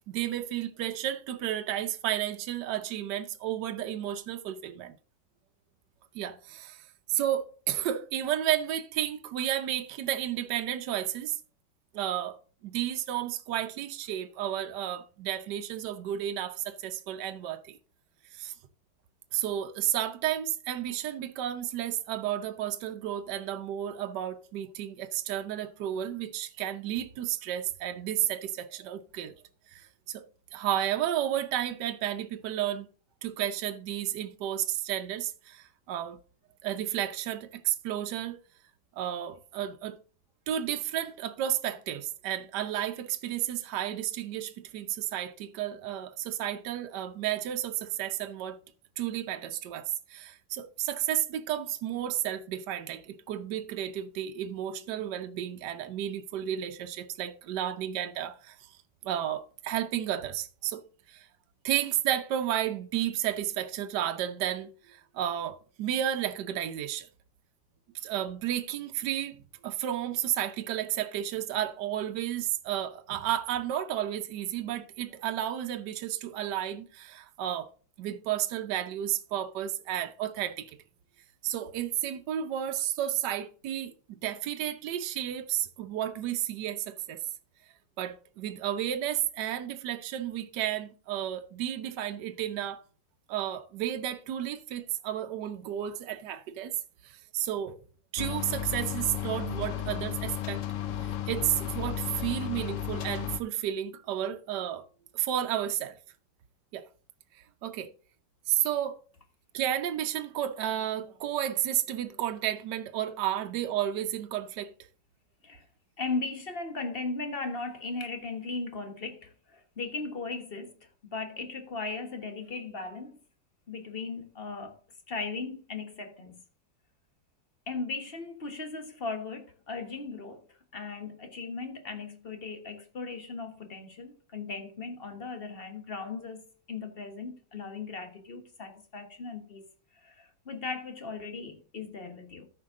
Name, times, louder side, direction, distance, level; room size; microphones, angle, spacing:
voice 1, 0.1-4.9 6.1-11.4 11.9-12.4 12.6-17.8 18.3-18.5 19.3-29.3 29.7-30.2 30.5-32.9 33.2-36.2 36.6-38.4 38.9-40.0 40.5-48.6 49.0-58.8 59.0-61.3 61.6-67.1 67.9-77.7 78.0-80.8 81.4-87.2 88.0-92.8 93.3-96.7 97.0-97.8 98.1-100.6 101.0-104.9 105.1-106.0 106.7-106.9 107.3-107.9 108.5-109.0 109.5-114.9, right 11 dB, 70° right, 1.2 m, -32 dB
sound 1, 98.2-103.4, left 10 dB, 70° left, 0.7 m, -34 dB
voice 2, 116.0-120.7 121.1-123.2 123.7-124.8 125.1-126.4 127.7-130.5 130.7-139.6 139.9-142.5, left 3 dB, 35° left, 1.4 m, -37 dB
13.5 x 5.4 x 3.7 m
omnidirectional pair, 2.0 m